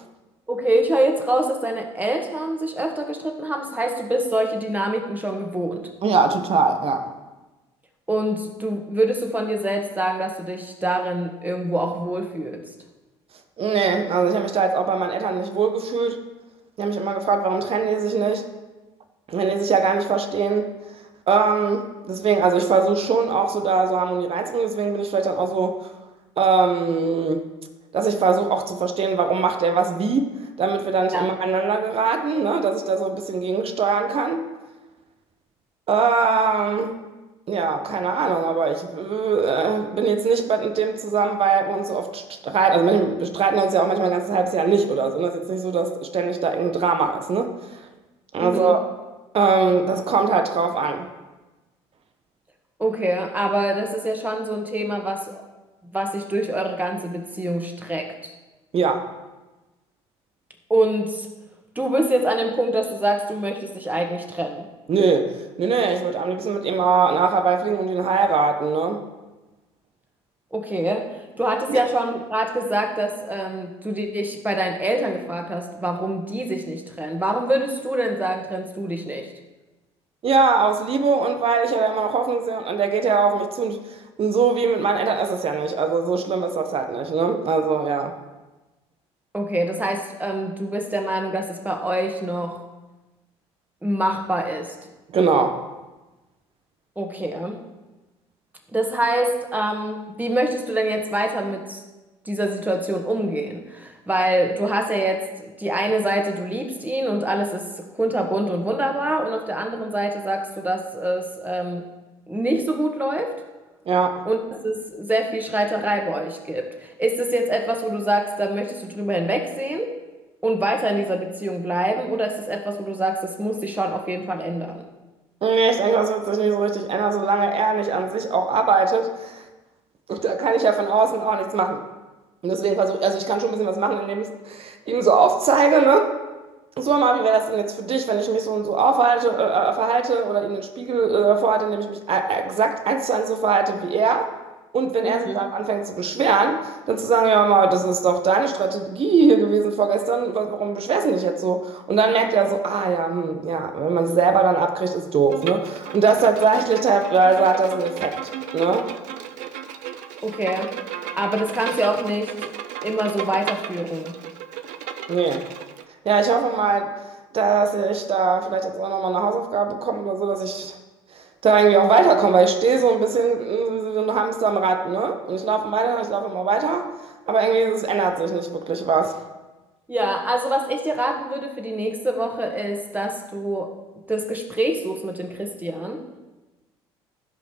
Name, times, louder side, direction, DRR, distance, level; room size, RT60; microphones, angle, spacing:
voice 1, 0.5-5.9 8.1-12.6 31.1-31.3 48.4-48.8 52.8-55.4 55.9-58.3 60.7-61.3 61.8-64.7 70.5-79.3 89.3-92.6 93.8-94.8 97.0-97.6 98.7-101.8 102.3-111.9 112.3-113.3 114.3-119.9 120.4-124.8 145.0-145.4 160.2-160.7 161.1-162.5 162.8-164.2 179.9-183.7 184.1-186.0, right 1 dB, 10° right, 3 dB, 1.8 m, -25 dB
voice 2, 6.0-7.0 13.6-16.2 16.8-18.4 19.3-20.7 21.3-25.8 26.4-27.5 27.9-30.2 30.6-34.4 35.9-37.0 37.5-47.5 48.3-48.8 49.3-51.1 58.7-59.0 64.9-65.3 65.6-69.0 71.7-71.8 80.2-83.8 84.2-88.1 95.1-95.6 113.9-114.2 125.4-129.4 130.1-131.8 132.4-136.1 136.8-144.3 144.7-158.2 158.5-158.9 165.1-165.5 166.0-166.9 167.3-170.8 171.1-176.9 177.3-179.1, right 5 dB, 40° right, 7 dB, 1.1 m, -21 dB
Bowed string instrument, 155.3-165.8, right 10 dB, 60° right, 0.7 m, -34 dB
15.5 x 5.2 x 4.7 m, 1.1 s
hypercardioid pair, 60°, 14 cm